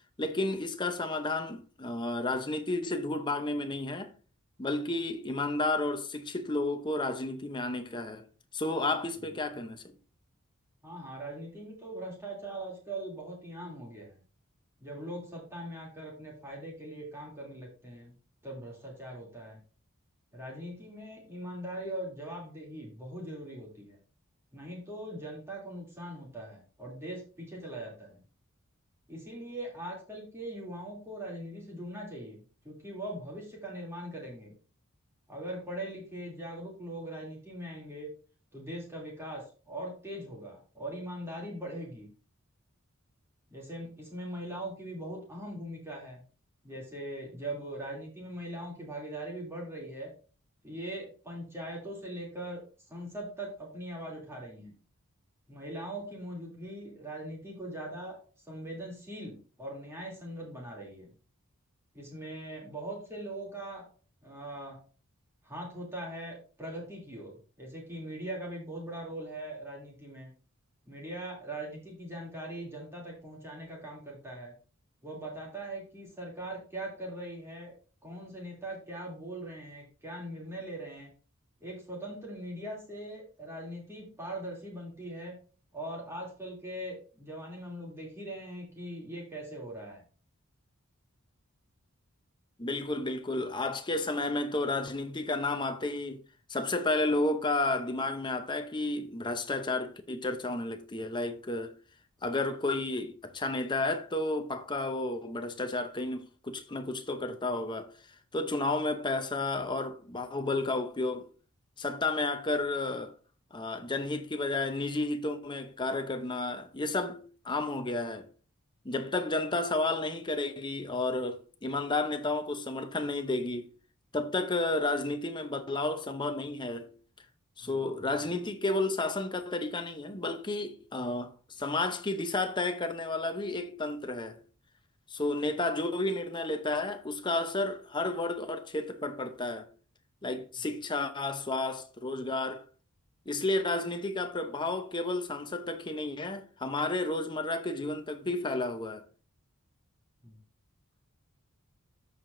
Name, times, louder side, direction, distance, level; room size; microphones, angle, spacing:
voice 1, 0.2-4.1 4.6-8.3 8.5-10.0 92.6-96.2 96.5-101.7 102.2-107.9 108.3-111.3 111.8-113.1 113.5-118.3 118.8-123.7 124.1-126.9 127.6-134.4 135.1-139.7 140.2-142.6 143.3-149.0, left 2 dB, 20° left, 0.7 m, -32 dB
voice 2, 10.8-14.2 14.8-18.2 18.4-19.6 20.3-24.0 24.5-28.2 29.1-34.5 35.3-38.1 38.5-42.1 43.5-46.2 46.6-50.1 50.6-52.6 52.9-54.7 55.5-58.2 58.4-61.1 61.9-63.9 64.2-64.8 65.4-70.3 70.9-74.5 75.0-77.7 78.0-81.1 81.6-85.4 85.7-90.0 127.6-128.3 150.2-150.4, right 1 dB, 10° right, 2.8 m, -41 dB
13.0 x 4.8 x 2.6 m
head